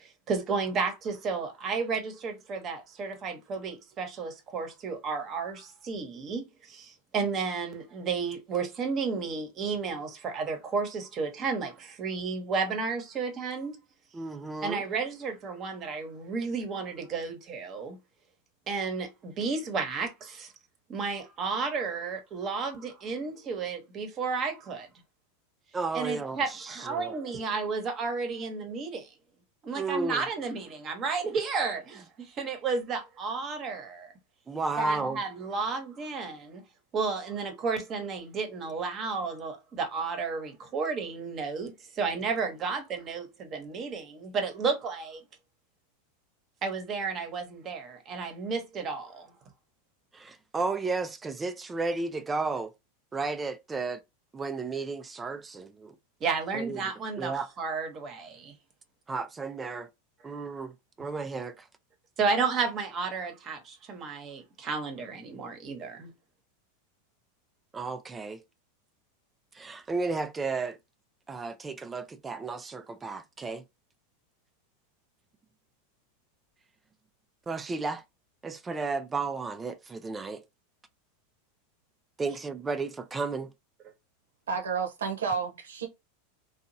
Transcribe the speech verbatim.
Because going back to, so I registered for that certified probate specialist course through R R C. And then they were sending me emails for other courses to attend, like free webinars to attend. Mm-hmm. And I registered for one that I really wanted to go to. And beeswax, my otter logged into it before I could. Oh, and it kept telling me I was already in the meeting. I'm like, mm. I'm not in the meeting. I'm right here. And it was the otter wow. that had logged in. Well, and then, of course, then they didn't allow the, the otter recording notes. So I never got the notes of the meeting. But it looked like I was there and I wasn't there. And I missed it all. Oh, yes, because it's ready to go right at uh, when the meeting starts. And yeah, I learned that one the yeah. hard way. Hops in there. Mm, oh, my heck. So I don't have my otter attached to my calendar anymore either. Okay. I'm going to have to uh, take a look at that and I'll circle back, okay? Well, Sheila, let's put a bow on it for the night. Thanks, everybody, for coming. Bye, girls. Thank y'all. She-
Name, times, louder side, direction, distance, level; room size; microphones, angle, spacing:
voice 1, 0.3-13.8 14.6-18.0 18.7-20.5 20.9-24.9 25.9-29.1 29.6-34.1 34.8-36.6 36.9-45.2 46.6-49.3 56.2-58.5 62.2-66.1, right 4 dB, 35° right, 0.9 m, -32 dB
voice 2, 14.1-14.8 25.7-27.1 29.7-30.2 34.5-35.2 50.1-52.7 53.1-54.0 54.3-56.0 56.5-56.9 57.2-57.5 59.1-59.9 60.2-61.6 67.7-68.4 69.5-70.8 71.3-73.6 77.5-78.0 78.4-80.4 82.2-83.5, right 3 dB, 15° right, 0.4 m, -33 dB
voice 3, 84.5-85.9, right 5 dB, 90° right, 0.9 m, -31 dB
2.8 x 2.3 x 2.7 m
hypercardioid pair, 115°, 0 cm